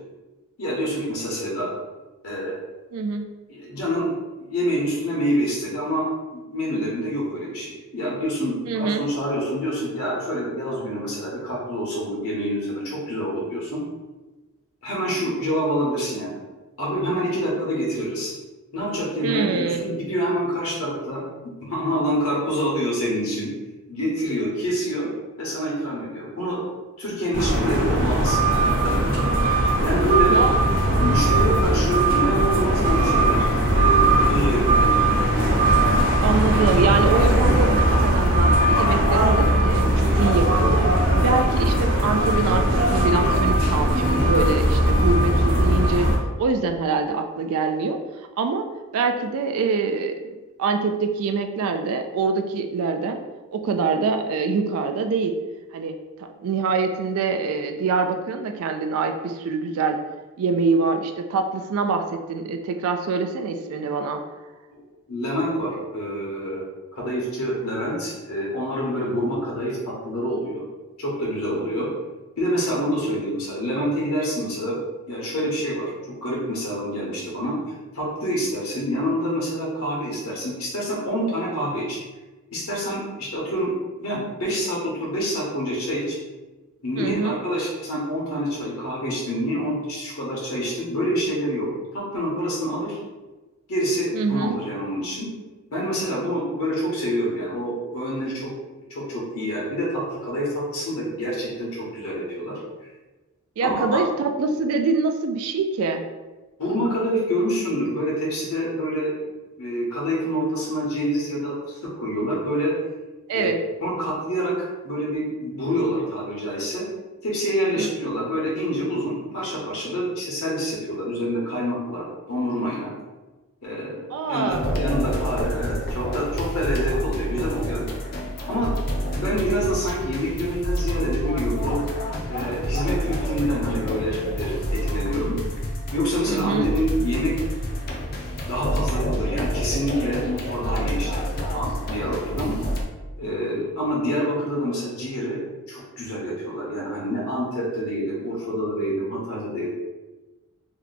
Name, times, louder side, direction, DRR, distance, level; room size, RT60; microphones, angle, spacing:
voice 1, 0.6-1.7 2.2-2.5 3.5-4.1 4.4-6.1 6.3-13.8 14.8-16.4 16.8-18.3 18.7-23.5 23.9-25.1 25.4-26.6 27.0-29.1 29.8-30.3 31.0-35.0 64.7-64.8 65.1-66.6 66.9-70.6 71.0-71.9 72.4-74.8 75.1-77.6 77.9-82.0 82.5-83.7 84.0-86.2 86.8-91.7 91.9-93.0 93.7-95.3 95.7-98.5 98.9-102.5 103.6-104.0 106.6-109.1 109.6-112.7 113.3-113.5 113.8-116.8 117.2-122.9 123.6-127.8 128.5-128.7 129.1-131.8 132.3-135.4 135.9-137.3 138.4-142.5 143.2-145.4 145.7-149.7, equal, 80° left, -4 dB, 1.0 m, -27 dB
voice 2, 2.9-3.3 8.7-9.0 19.2-20.0 30.3-30.6 36.2-46.1 46.4-48.0 48.4-48.6 48.9-50.2 50.6-53.2 53.5-55.4 55.7-56.0 56.4-60.0 60.4-64.2 87.0-87.4 94.1-94.5 103.6-106.0 113.3-113.6 117.8-117.9 124.1-124.8 136.3-136.7, right 4 dB, 80° right, 6 dB, 0.3 m, -24 dB
sound 1, 27.3-46.1, right 1 dB, 40° right, 0.7 m, -19 dB
sound 2, 124.5-142.8, equal, 45° left, 0.5 m, -28 dB
2.9 x 2.2 x 4.0 m, 1.2 s
head